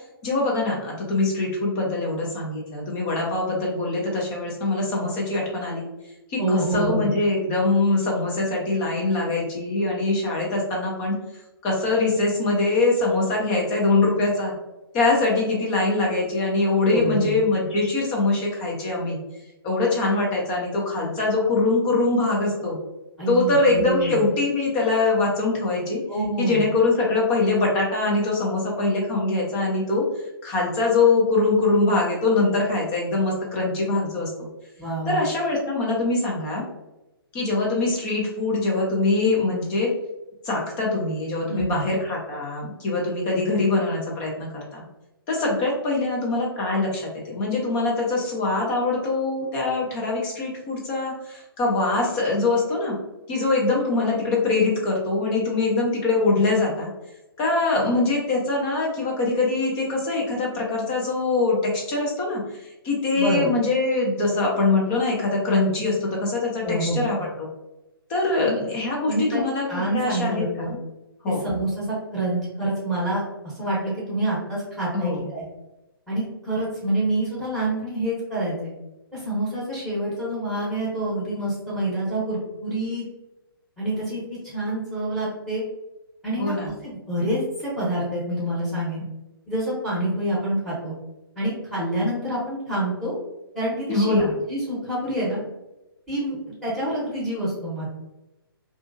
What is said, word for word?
जेव्हा बघा ना, आता तुम्ही स्ट्रीट फूडबद्दल एवढं सांगितलं. तुम्ही वडापावबद्दल बोलले, तर तशा वेळेस ना मला समोस्याची आठवण आली, की हो, कसं हो. म्हणजे एकदम समोस्यासाठी लाईन लागायची आणि शाळेत असताना पण कसं रिसेसमध्ये समोसा घ्यायचा आहे दोन रुपयाचा त्यासाठी किती लाईन लागायची आणि एवढे हो. म्हणजे मजेशीर समोसे खायचे आम्ही. एवढं छान वाटायचं आणि तो खालचा जो कुरुम-कुरुम भाग असतो, तो आई तर एकदम गं! शेवटी मी त्याला वाचून ठेवायची, की हो. जेणेकरून सगळं पहिले बटाटा आणि तो समोसा पहिले खाऊन घ्यायचा आणि तो खालचा जो कुरुम-कुरुम भाग आहे, तो नंतर खायचा. एकदम मस्त क्रंची भाग जो असतो. वाह! तर वाह! अशा वेळेस ना मला तुम्ही सांगा, की जेव्हा तुम्ही स्ट्रीट फूड जेव्हा तुम्ही म्हणजे चाखता तुम्ही, जेव्हा तुम्ही हं. बाहेर खाता किंवा तुम्ही कधी घरी बनवण्याचा प्रयत्न करता, तर सगळ्यात पहिले ना तुम्हाला काय लक्षात येते? म्हणजे तुम्हाला त्याचा स्वाद आवडतो त्या ठराविक स्ट्रीट फूडचा? का वास जो असतो ना, की जो एकदम तुम्हाला तिकडे प्रेरित करतो आणि तुम्ही एकदम तिकडे ओढल्या जाता? का म्हणजे त्याचा ना किंवा कधी-कधी ते कसं एखाद्या प्रकारचा जो टेक्स्चर असतो ना, की ते बरोबर. म्हणजे जसं आपण म्हटलो ना, एखादा क्रंची असतो, तर कसा त्याचा हो, हो. टेक्स्चर आवडतो. तर अ, तुम्ही ह्या तुम्ही गोष्टी फार तुम्हाला छान कुठल्या अशा आहेत सांगितलत का? हां. ते हो. समोसाचा क्रंच खरंच मला असं वाटलं, की तुम्ही आत्ताच खाताय हो. की काय? आणि खरंच म्हणजे मी सुद्धा लहानपणी हेच करायचे. त्या समोसाचा शेवटचा जो भाग आहे तो अगदी मस्त मैद्याचा कुरकुरीत आणि त्याची इतकी छान चव लागते आणि हो ना, ना. असे बरेचसे पदार्थ आहेत मी तुम्हाला सांगेन, की जसं पाणीपुरी आपण खातो आणि खाल्ल्यानंतर आपण थांबतो कारण की ती हो ना. शेवटची सुकापुरी आहे ना, ती त्याच्यावर अगदी जीव असतो माझा.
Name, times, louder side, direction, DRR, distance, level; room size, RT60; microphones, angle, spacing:
voice 1, 0.2-5.8 6.3-11.2 11.6-14.5 14.9-19.2 19.6-22.8 23.3-26.0 26.4-30.0 30.4-34.5 35.1-36.6 37.3-39.9 40.4-44.8 45.3-53.0 53.3-56.9 57.4-67.5 68.1-70.8 71.2-71.4 74.9-75.2 86.3-86.7 93.9-94.3, left 3 dB, 25° left, -3 dB, 0.7 m, -23 dB
voice 2, 6.4-7.1 16.9-17.4 23.2-24.3 26.1-26.6 34.8-35.2 41.5-41.9 63.1-63.5 66.6-67.0 68.4-68.6 69.1-69.4 69.7-70.7 71.2-75.5 76.1-78.7 79.1-83.0 83.8-85.6 86.2-89.0 89.5-90.9 91.4-93.1 93.5-95.4 96.1-97.9, right 1 dB, ahead, -11 dB, 1.1 m, -27 dB
2.6 x 2.5 x 2.6 m, 0.96 s
figure-of-eight pair, 130°, 13 cm